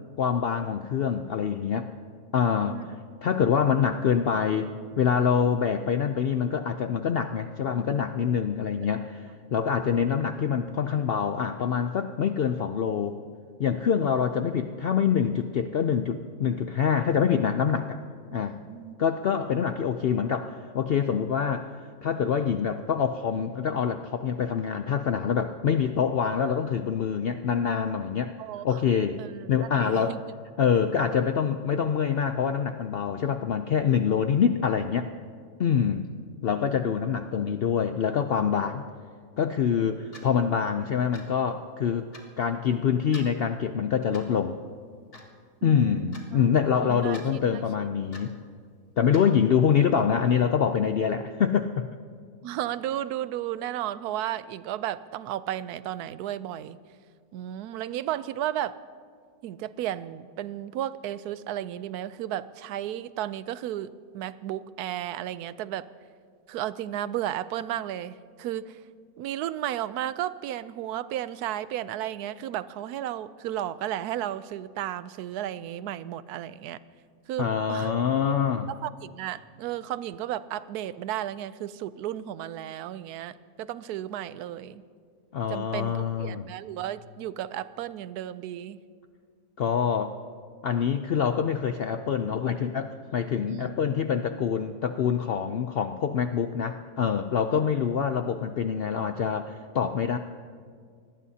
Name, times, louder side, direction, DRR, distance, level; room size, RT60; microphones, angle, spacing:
voice 1, 0.2-1.9 2.3-2.8 3.2-13.2 13.6-18.0 18.3-18.6 19.0-21.7 22.0-28.3 28.6-29.2 29.5-30.2 30.6-35.1 35.6-36.1 36.4-38.8 39.4-42.1 42.4-44.6 45.6-48.3 49.0-51.9 77.4-78.7 85.3-86.4 89.6-90.2 90.6-100.2, left 7 dB, 85° left, 8 dB, 0.5 m, -25 dB
voice 2, 18.3-19.0 28.4-28.8 29.2-30.2 36.8-37.2 45.6-47.9 52.4-56.8 57.3-58.8 59.4-65.9 66.5-68.8 69.2-76.8 77.3-77.9 78.7-84.8 85.5-88.8 93.4-93.8 97.5-97.6, right 12 dB, 85° right, 15 dB, 1.1 m, -34 dB
Clock, 40.1-40.3 41.1-41.4 42.1-42.3 43.1-43.3 44.1-44.4 45.1-45.3 46.1-46.3 47.1-47.3 48.1-48.3 49.1-49.3, left 2 dB, 40° left, 2.1 m, -46 dB
25.5 x 19.5 x 2.8 m, 2.1 s
omnidirectional pair, 1.6 m